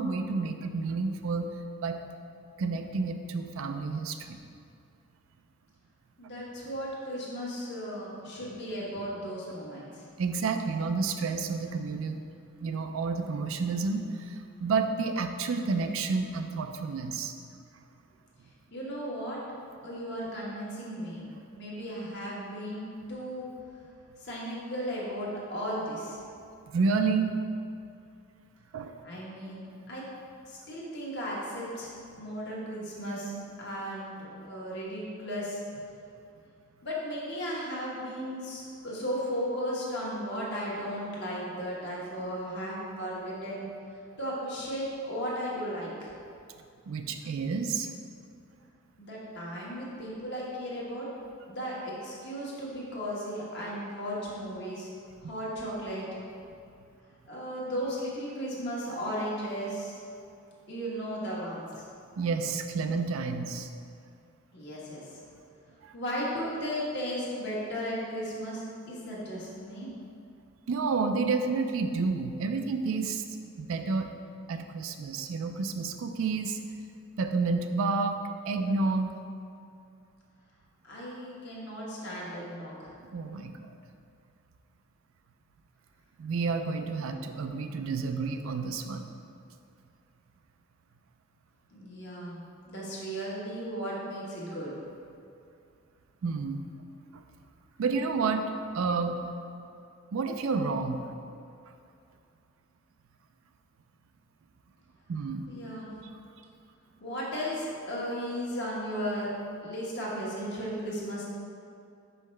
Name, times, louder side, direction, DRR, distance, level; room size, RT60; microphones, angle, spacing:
voice 1, 0.0-1.5 1.8-2.0 2.6-4.4 10.2-12.2 12.6-17.4 26.7-27.4 28.7-28.9 46.9-47.9 60.8-60.9 62.2-63.7 65.8-65.9 70.7-73.2 73.6-74.1 74.5-76.6 77.2-78.2 78.5-79.1 83.1-83.8 86.2-89.1 96.2-96.6 97.8-99.2 100.1-101.0 105.1-105.5, right 4 dB, 70° right, 7 dB, 0.4 m, -30 dB
voice 2, 6.2-10.1 18.7-19.4 19.8-23.5 24.2-26.2 29.0-30.0 30.5-33.3 33.6-35.6 36.8-43.6 44.2-46.1 49.0-51.1 51.5-54.9 55.2-56.2 57.3-60.0 60.7-61.8 64.5-65.2 65.9-69.9 80.8-83.0 91.7-92.4 92.6-94.7 105.5-105.9 107.0-109.3 109.6-111.2, equal, 50° left, -5 dB, 1.3 m, -35 dB
5.5 x 5.5 x 3.2 m, 2.5 s
head